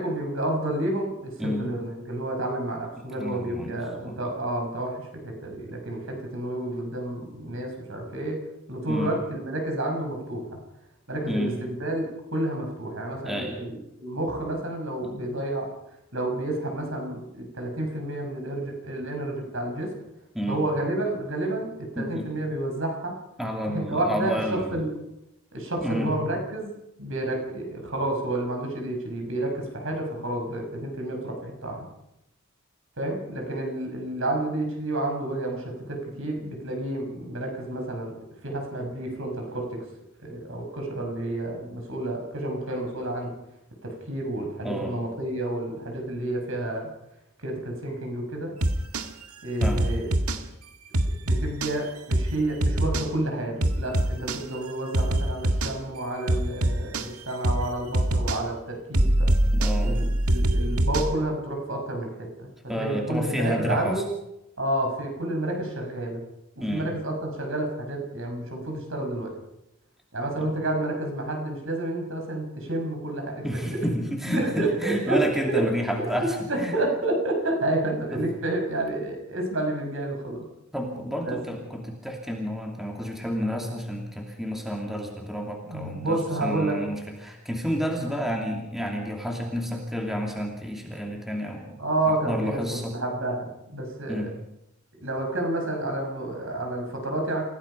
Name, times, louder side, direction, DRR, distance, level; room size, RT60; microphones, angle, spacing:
voice 1, 0.0-8.4 8.7-10.6 11.1-15.7 16.1-19.9 20.5-23.1 23.7-24.9 25.5-26.7 27.0-31.9 33.0-38.1 38.4-39.8 40.2-43.3 43.8-46.9 47.4-48.5 49.4-50.1 51.2-59.3 59.8-62.5 62.8-64.1 64.6-66.2 66.6-69.3 70.1-73.9 74.3-75.6 76.5-80.4 81.2-81.4 85.6-86.8 91.8-94.3 95.0-97.4, right 1 dB, 60° right, 2 dB, 6.0 m, -30 dB
voice 2, 3.0-4.2 8.9-9.1 11.3-11.5 13.2-13.6 15.0-15.1 20.3-20.6 22.0-22.3 23.4-24.8 25.8-26.1 44.6-45.0 49.6-49.9 59.5-59.9 62.7-64.0 66.6-66.9 70.4-70.5 73.4-76.7 78.1-78.2 80.7-91.8 92.1-93.0 94.1-94.3, equal, ahead, 0 dB, 2.7 m, -30 dB
sound 1, 48.6-49.1 49.6-50.4 50.9-51.7 52.1-52.3 52.6-53.1 53.6-54.4 54.9-55.7 56.3-57.1 57.4-57.7 57.9-58.4 58.9-61.1, right 1 dB, 85° right, 1.8 m, -23 dB
29.5 x 16.5 x 5.6 m, 0.86 s
head